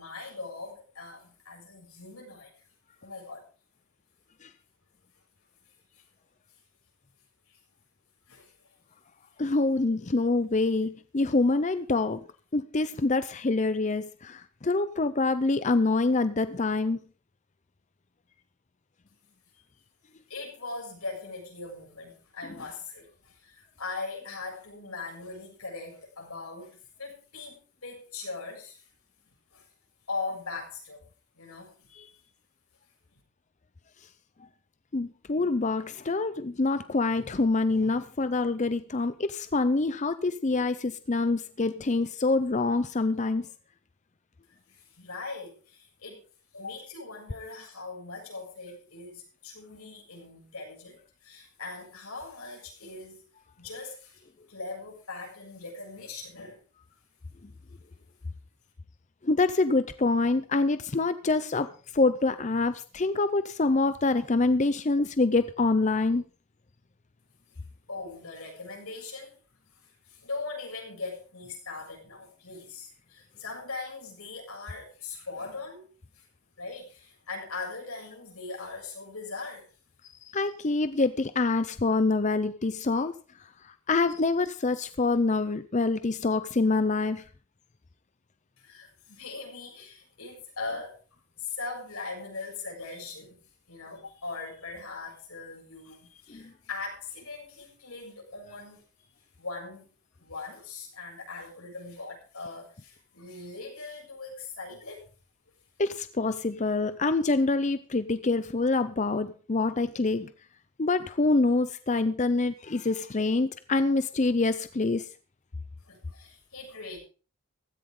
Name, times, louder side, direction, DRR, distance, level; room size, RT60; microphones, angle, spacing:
voice 1, 0.0-2.5 3.0-3.4 7.5-7.6 8.3-8.7 20.3-28.9 29.5-29.7 30.1-31.1 31.4-31.9 44.7-46.3 46.5-53.3 53.6-56.6 67.9-69.4 69.7-75.8 76.1-76.3 76.6-79.7 88.6-91.0 91.4-93.4 93.7-99.1 99.4-99.9 100.2-105.1 115.8-117.0, left 3 dB, 90° left, 0 dB, 7.1 m, -40 dB
voice 2, 9.4-12.2 12.5-17.0 31.9-32.1 34.9-43.5 59.2-61.7 61.9-66.2 80.3-83.1 83.6-87.2 96.3-96.4 105.8-110.3 110.8-115.1, left 3 dB, 35° left, 12 dB, 0.6 m, -26 dB
16.0 x 14.5 x 3.8 m, 0.37 s
head